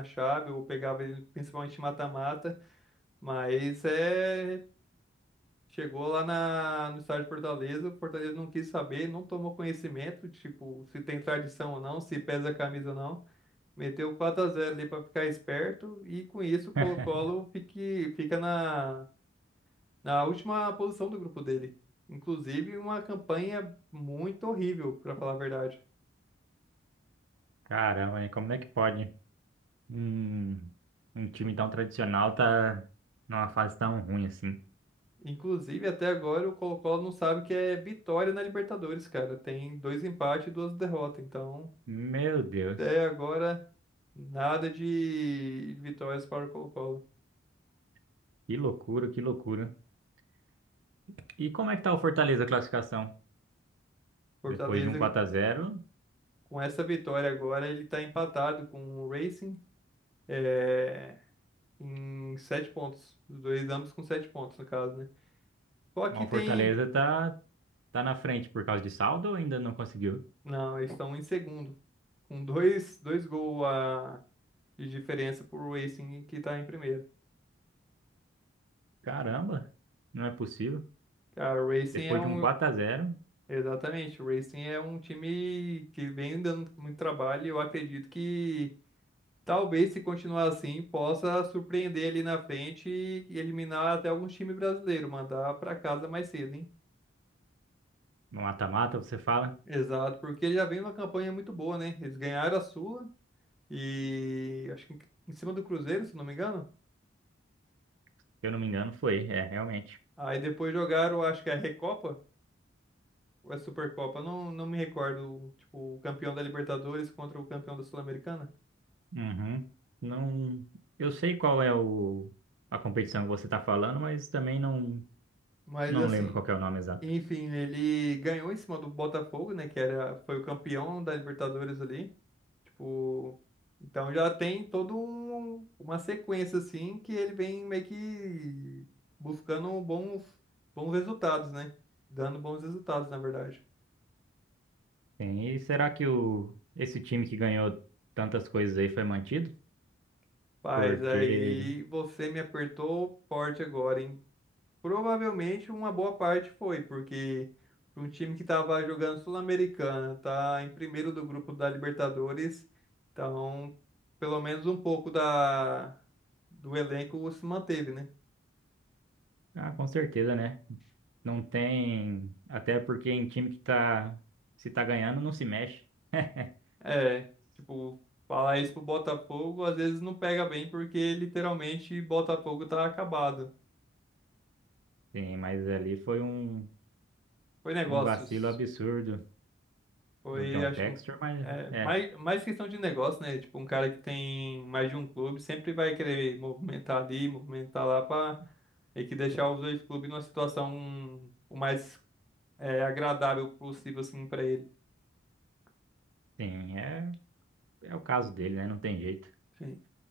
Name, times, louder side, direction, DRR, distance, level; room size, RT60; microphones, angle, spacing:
voice 1, 0.0-2.5 3.2-4.6 5.8-13.2 13.8-19.0 20.0-21.7 22.1-25.8 35.2-41.7 42.8-43.6 44.2-47.0 54.4-55.1 56.5-59.6 60.3-61.1 61.8-62.9 63.3-65.1 66.0-66.7 70.5-71.7 72.3-74.2 74.8-77.0 81.4-82.5 83.5-88.7 89.5-96.7 99.7-103.1 103.7-104.8 105.4-106.6 110.2-112.1 113.4-118.5 125.7-126.3 127.0-132.1 132.8-133.3 133.9-138.8 139.2-140.2 140.8-141.7 142.1-143.6 150.6-154.2 154.8-157.5 158.0-162.6 163.2-163.7 164.2-165.9 166.6-168.1 176.8-177.2 177.7-177.9 178.3-183.5 187.6-188.1 190.2-191.0 191.4-198.3 199.0-202.0 202.6-204.6 209.6-209.8, equal, ahead, 1 dB, 0.5 m, -33 dB
voice 2, 16.8-17.1 27.7-29.1 29.9-30.7 31.1-32.8 33.3-34.6 41.9-42.8 48.5-49.7 51.4-53.1 54.5-55.8 66.1-67.3 67.9-70.2 79.0-79.6 80.1-80.8 81.9-83.2 98.3-99.5 108.4-110.0 119.1-119.6 120.0-120.6 121.0-122.3 122.7-125.0 125.9-127.0 145.2-147.8 148.2-149.5 150.8-151.7 169.5-170.6 171.2-174.2 174.7-175.8 176.1-176.5 185.1-186.7 187.9-189.2 190.3-191.9 206.4-207.1 207.8-209.2, right 4 dB, 90° right, 11 dB, 0.5 m, -31 dB
5.2 x 3.1 x 2.5 m, 0.36 s
head